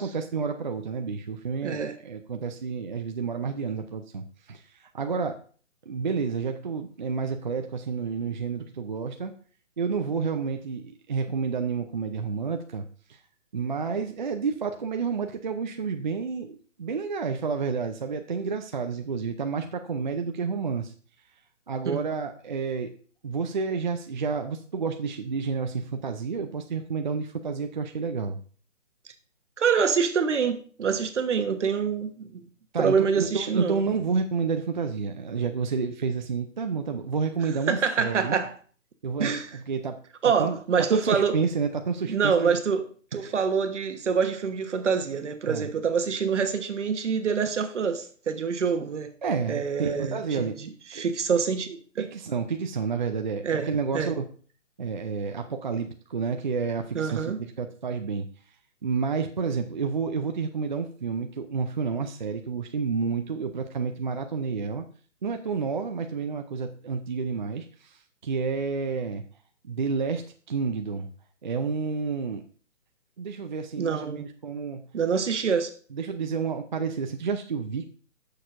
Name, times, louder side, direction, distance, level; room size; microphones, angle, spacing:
voice 1, 0.0-5.4 5.9-9.3 9.8-12.8 13.1-13.2 13.5-20.9 21.7-22.9 23.2-28.4 32.7-38.4 39.0-40.0 40.2-42.6 45.5-45.6 49.2-50.5 50.9-51.0 52.0-54.3 54.8-57.2 57.6-58.3 58.8-64.8 65.2-69.2 69.6-71.1 71.4-72.4 73.2-74.9 75.9-77.8, right 5 dB, 40° right, 0.4 m, -30 dB
voice 2, 1.6-1.9 21.9-22.0 29.6-32.4 32.8-33.8 37.7-38.5 39.2-39.5 40.2-41.3 42.1-42.8 43.1-49.1 49.5-52.1 53.4-53.7 53.9-54.1 56.9-57.4 73.8-74.2 74.9-75.7, right 6 dB, 65° right, 1.2 m, -26 dB
10.0 x 6.6 x 2.5 m
hypercardioid pair, 160°, 38 cm